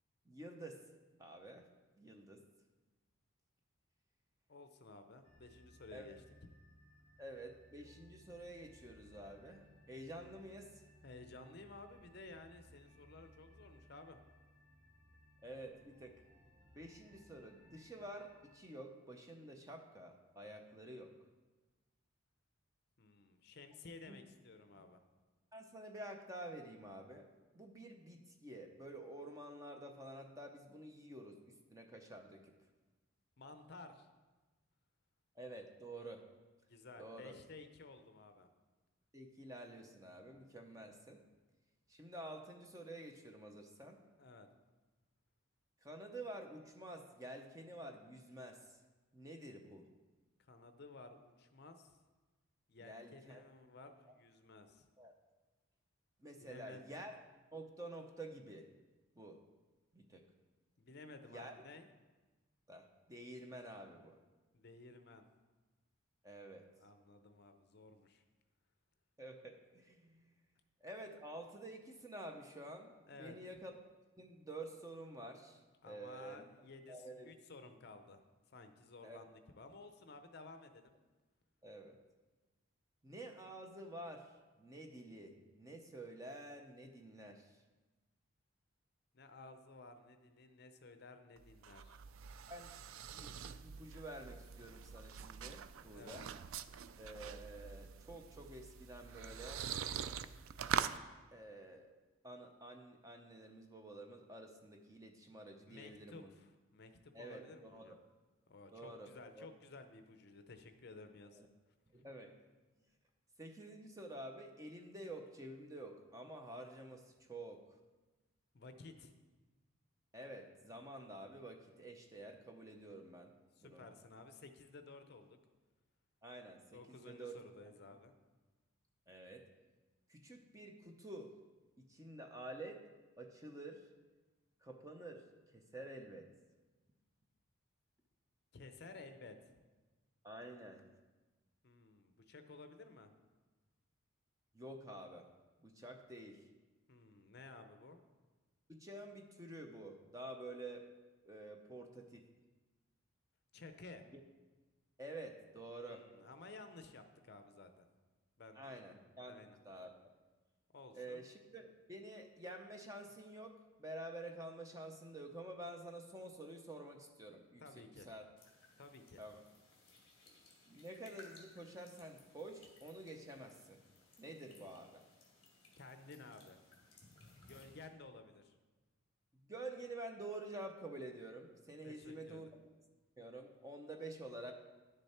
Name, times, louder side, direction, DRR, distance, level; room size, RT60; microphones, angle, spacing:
voice 1, 0.3-0.8 1.2-1.7 2.0-2.4 5.9-6.2 7.2-10.8 15.4-16.2 16.7-21.1 24.1-24.2 25.5-27.3 27.5-32.5 35.4-36.2 37.0-37.3 39.1-41.2 41.9-44.0 45.8-48.8 49.1-49.9 52.8-53.4 55.0-55.1 56.2-57.2 57.5-58.7 59.2-59.4 59.9-60.3 61.3-61.5 62.7-64.2 66.2-66.7 69.2-70.3 70.8-73.7 74.2-76.4 76.9-77.3 79.0-79.2 81.6-82.0 83.0-84.3 84.6-87.6 92.5-92.7 93.1-96.3 97.0-99.7 101.3-101.9 102.2-106.3 107.1-107.9 108.7-109.5 111.3-111.5 111.9-112.4 113.4-117.6 120.1-123.3 123.6-123.9 126.2-128.0 129.1-129.5 130.1-131.3 131.8-132.8 133.2-133.9 134.6-135.2 135.5-136.3 140.2-140.8 144.5-145.3 145.6-146.5 148.7-150.9 151.2-152.3 154.1-154.2 155.0-156.1 158.6-159.9 160.9-168.3 169.2-169.4 170.7-173.8 174.2-175.0 179.3-182.6 183.2-184.5, right 1 dB, 15° right, 4 dB, 0.6 m, -50 dB
voice 2, 4.5-6.2 11.0-14.2 23.0-25.0 33.4-34.1 36.7-38.5 44.2-44.5 50.5-52.0 52.7-54.9 56.4-56.9 60.8-61.9 64.5-65.2 66.8-68.2 73.1-73.4 75.8-78.2 78.5-80.9 89.1-92.0 95.9-96.2 105.7-108.0 108.5-111.4 118.5-119.1 123.6-125.4 126.7-128.1 138.5-139.5 141.6-143.1 146.9-148.0 153.5-154.0 155.8-157.9 158.4-158.9 159.2-159.6 160.7-161.2 167.6-168.1 168.8-169.2 175.8-176.6 177.4-178.6 181.8-182.4, left 3 dB, 50° left, 8 dB, 0.6 m, -55 dB
sound 1, 5.2-18.6, equal, 35° right, 3.0 m, -64 dB
sound 2, 91.4-101.0, right 8 dB, 70° right, 0.3 m, -44 dB
sound 3, 168.4-177.9, left 2 dB, 25° left, 1.9 m, -63 dB
10.5 x 6.7 x 4.3 m, 1.2 s
head